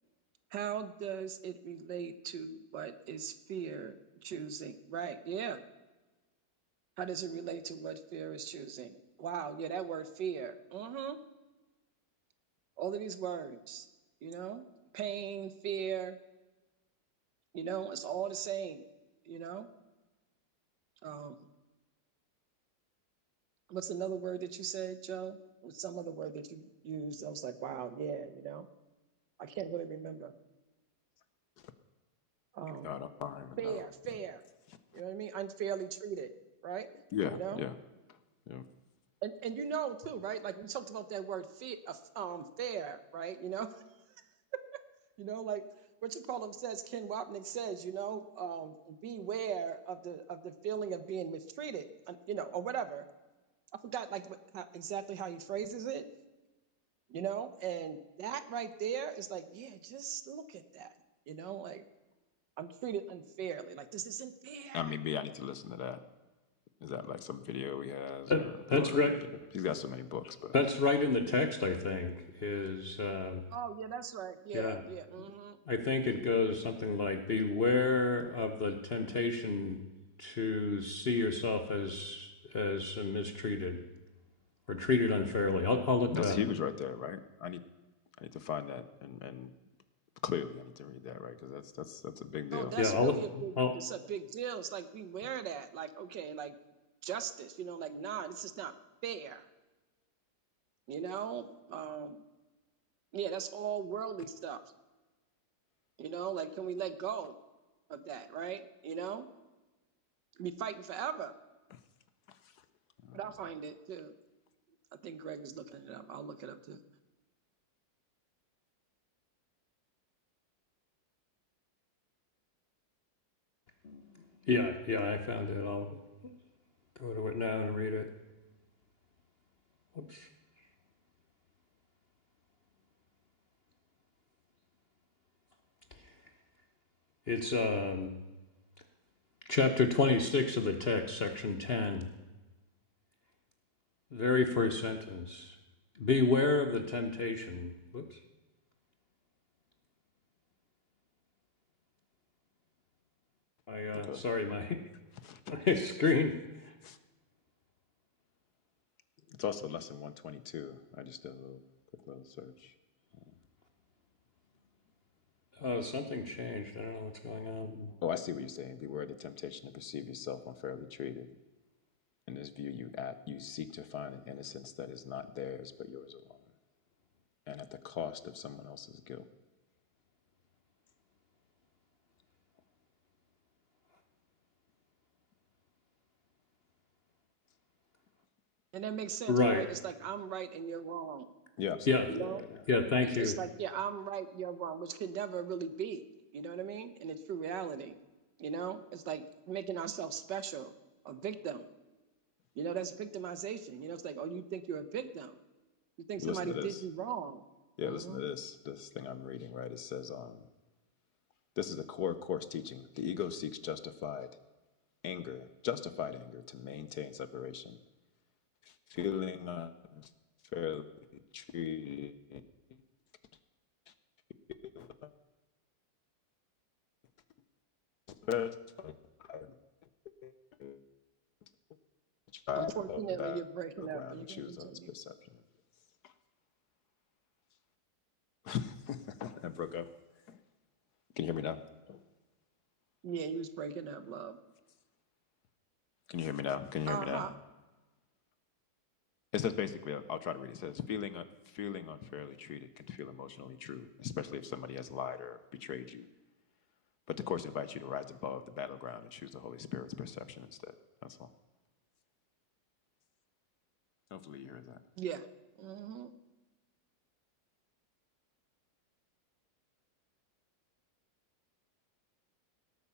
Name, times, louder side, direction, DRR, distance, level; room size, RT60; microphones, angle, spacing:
voice 1, 0.5-5.6 7.0-11.2 12.8-13.9 14.2-14.6 14.9-16.2 17.5-18.8 19.2-19.7 21.0-21.4 23.7-28.7 29.4-30.3 32.5-32.9 33.6-34.4 34.9-36.3 36.6-36.9 37.3-37.6 39.2-43.8 44.5-44.6 45.2-45.6 46.0-53.1 53.8-56.0 57.1-60.9 61.3-61.8 62.6-65.0 73.5-75.6 92.5-96.5 97.0-98.7 99.0-99.5 100.9-102.2 103.1-104.6 106.0-107.4 107.9-109.3 110.4-111.3 113.1-114.1 115.0-116.8 188.7-191.3 192.1-192.4 193.0-196.0 196.3-198.0 198.4-200.7 201.0-201.7 202.6-205.4 206.1-207.4 207.8-208.2 232.6-234.9 243.0-244.4 246.9-247.3 265.0-265.3 265.6-266.1, right 8 dB, 70° right, 13 dB, 1.5 m, -39 dB
voice 2, 32.8-33.8 37.1-37.8 38.5-38.6 64.7-66.0 66.8-69.2 69.5-70.6 86.1-87.6 88.2-89.5 90.2-92.7 111.7-111.8 112.3-112.5 113.0-113.2 153.9-154.2 155.2-155.6 156.8-157.0 159.4-161.6 162.1-162.7 168.0-171.3 172.3-176.4 177.5-179.2 191.6-192.5 206.2-206.8 207.8-210.4 211.6-214.3 215.0-217.8 218.7-220.1 220.5-220.9 221.1-222.4 224.6-225.1 228.1-228.9 229.2-229.5 230.2-230.3 230.6-230.8 232.3-233.4 233.8-235.4 236.0-236.1 238.4-239.9 240.3-240.4 241.2-241.6 241.9-242.0 246.1-247.2 249.3-256.1 257.1-260.7 261.0-261.3 264.1-264.8, left 9 dB, 65° left, 13 dB, 1.2 m, -39 dB
voice 3, 68.3-69.2 70.5-72.1 72.4-73.4 74.5-74.8 75.7-79.8 80.2-82.3 82.5-83.8 84.7-86.4 92.8-93.2 93.6-93.7 123.9-124.0 124.5-125.9 127.0-128.1 130.0-130.3 137.3-138.1 139.5-142.1 144.1-145.5 146.0-148.0 153.7-154.8 155.5-156.4 165.6-167.9 189.3-189.7 191.9-192.0 192.7-193.3, left 4 dB, 50° left, 7 dB, 0.8 m, -30 dB
18.0 x 8.7 x 7.0 m, 1.1 s
omnidirectional pair, 2.0 m